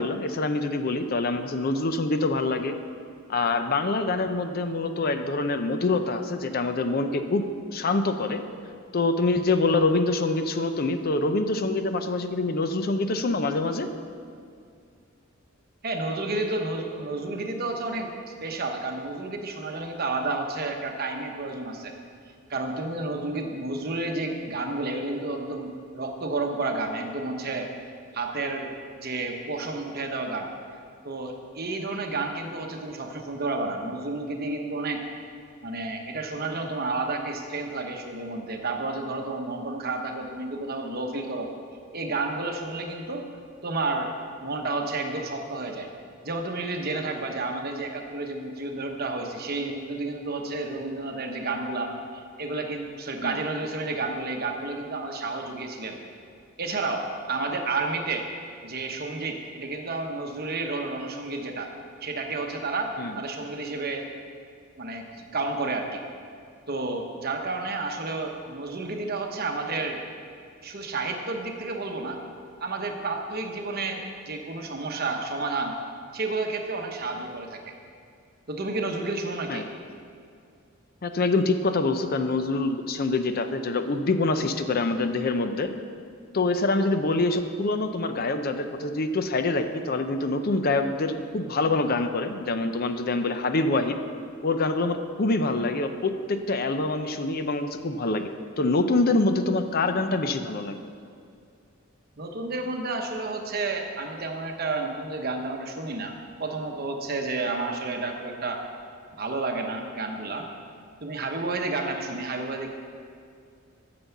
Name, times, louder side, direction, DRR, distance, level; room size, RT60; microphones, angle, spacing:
voice 1, 0.0-2.8 3.3-7.4 7.7-8.4 8.9-13.9 53.2-53.3 63.0-63.1 79.5-79.6 81.0-85.7 86.3-94.0 94.4-98.3 98.6-100.8, left 3 dB, 45° left, 8 dB, 0.6 m, -25 dB
voice 2, 15.8-18.1 18.4-21.9 22.5-27.7 28.1-30.5 31.0-35.0 35.6-41.5 41.9-43.2 43.6-44.1 44.4-45.9 46.2-55.9 56.6-58.3 58.6-61.7 62.0-64.1 64.8-66.0 66.7-70.0 70.6-72.2 72.6-75.8 76.1-77.7 78.5-79.7 102.2-108.6 109.1-110.5 111.0-112.7, right 3 dB, 50° right, 3 dB, 1.0 m, -31 dB
9.1 x 6.9 x 7.1 m, 2.3 s
head